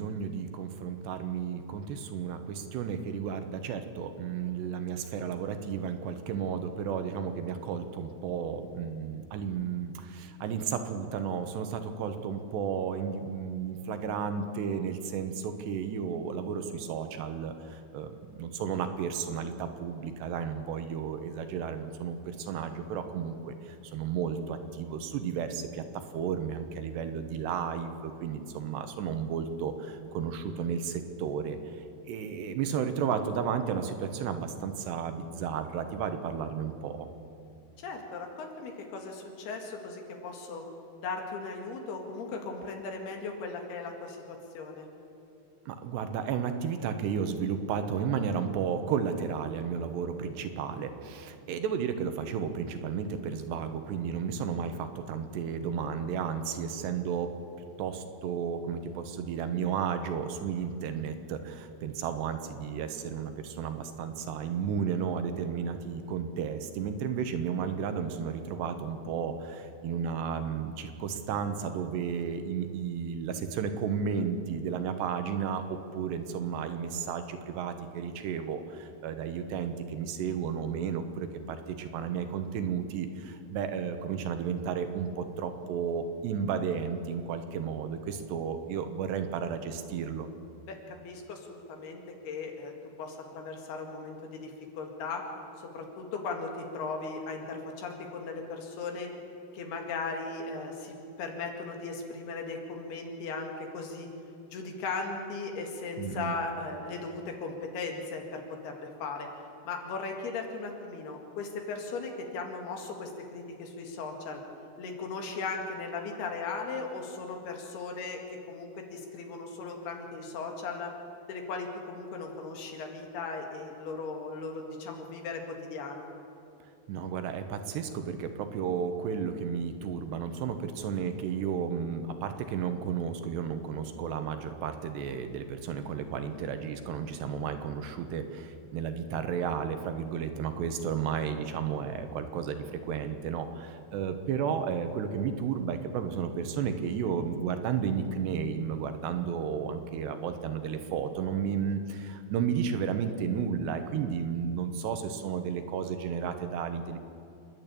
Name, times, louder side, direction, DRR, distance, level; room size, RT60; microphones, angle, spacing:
voice 1, 0.0-25.8 26.1-37.1 45.7-57.3 57.8-90.3 106.0-106.4 126.9-157.0, right 7 dB, 85° right, 8 dB, 3.2 m, -33 dB
voice 2, 37.8-40.6 41.0-44.9 90.7-92.7 93.0-95.2 95.7-99.1 99.5-104.1 104.5-109.3 109.7-114.4 114.8-118.2 118.5-120.9 121.3-126.1, left 4 dB, 70° left, 2 dB, 3.9 m, -37 dB
27.5 x 11.0 x 8.6 m, 2.6 s
omnidirectional pair, 4.8 m